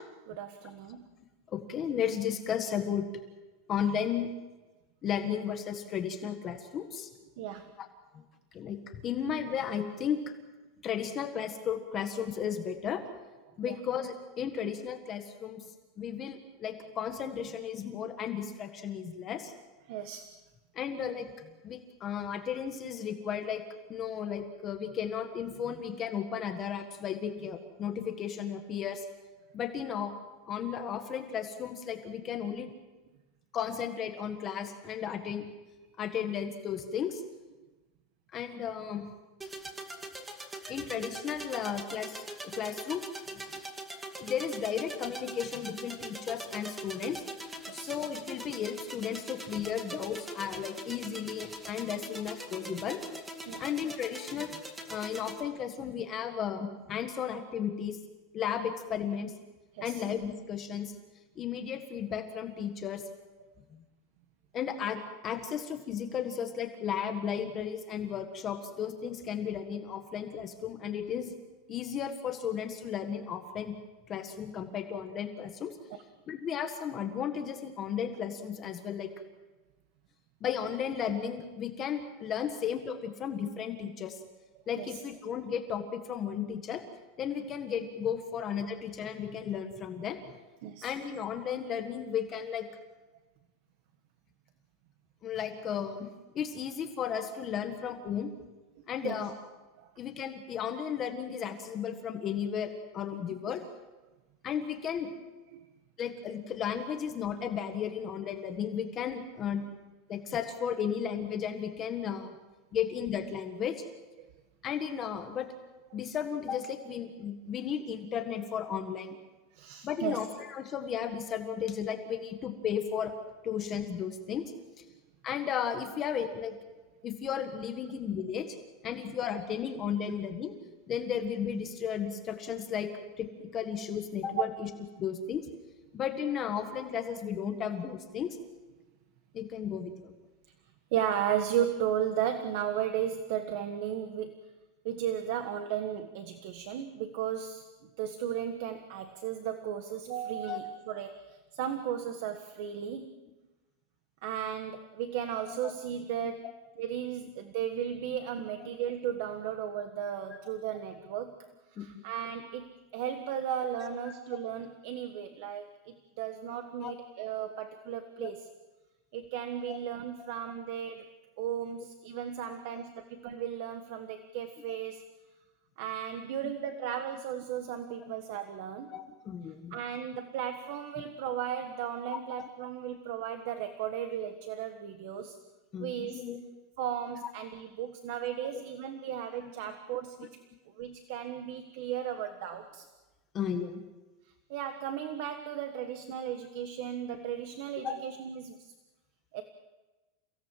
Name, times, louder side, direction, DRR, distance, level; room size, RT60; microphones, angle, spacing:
voice 1, 0.3-1.1 7.4-7.7 13.6-13.8 19.8-20.3 47.6-47.9 53.4-53.7 59.7-60.0 84.8-85.0 90.6-90.9 99.0-99.2 99.8-99.9 105.5-105.7 114.2-114.3 115.9-116.0 119.5-120.2 134.4-134.5 140.9-144.4 144.8-147.6 148.0-153.1 154.2-161.4 161.7-168.5 169.1-171.1 171.4-175.0 175.8-178.9 179.7-185.4 185.8-186.2 186.8-190.2 190.8-192.9 194.5-198.7 199.3-199.4, right 10 dB, 50° right, 8 dB, 1.4 m, -35 dB
voice 2, 1.5-3.1 3.7-4.3 5.0-7.1 8.5-8.8 9.0-10.2 10.8-13.0 13.6-15.6 16.0-19.5 20.7-23.6 23.9-29.0 29.5-30.1 30.5-32.7 33.5-35.4 36.0-37.2 38.3-39.1 40.7-43.0 44.2-47.2 47.7-53.0 53.6-54.6 54.9-58.0 58.3-59.3 59.8-60.9 61.4-63.0 63.7-63.8 64.5-65.0 65.2-71.3 71.7-73.7 74.1-75.7 76.3-79.1 80.4-84.2 84.7-86.8 87.2-90.2 90.8-92.7 95.2-96.1 96.3-98.3 98.9-99.3 100.0-103.6 104.4-105.1 106.0-109.6 110.1-112.3 112.7-113.8 114.6-115.5 115.9-119.1 119.8-123.1 123.4-124.5 125.2-126.6 127.0-128.5 128.8-130.5 130.9-132.9 133.2-134.5 135.0-135.5 135.9-138.4 139.3-140.1 150.4-150.6 155.5-155.7 156.2-156.3 158.1-158.2 161.8-161.9 163.8-163.9 166.8-166.9 168.2-168.3 172.7-172.8 176.6-176.7 178.9-179.8 185.7-186.4 188.4-188.5 193.3-193.8 197.8-198.0, left 8 dB, 20° left, 5 dB, 1.6 m, -34 dB
sound 1, 39.4-55.4, right 1 dB, 10° right, 2.2 m, -42 dB
29.5 x 17.5 x 7.6 m, 1.1 s
supercardioid pair, 180°, 0 cm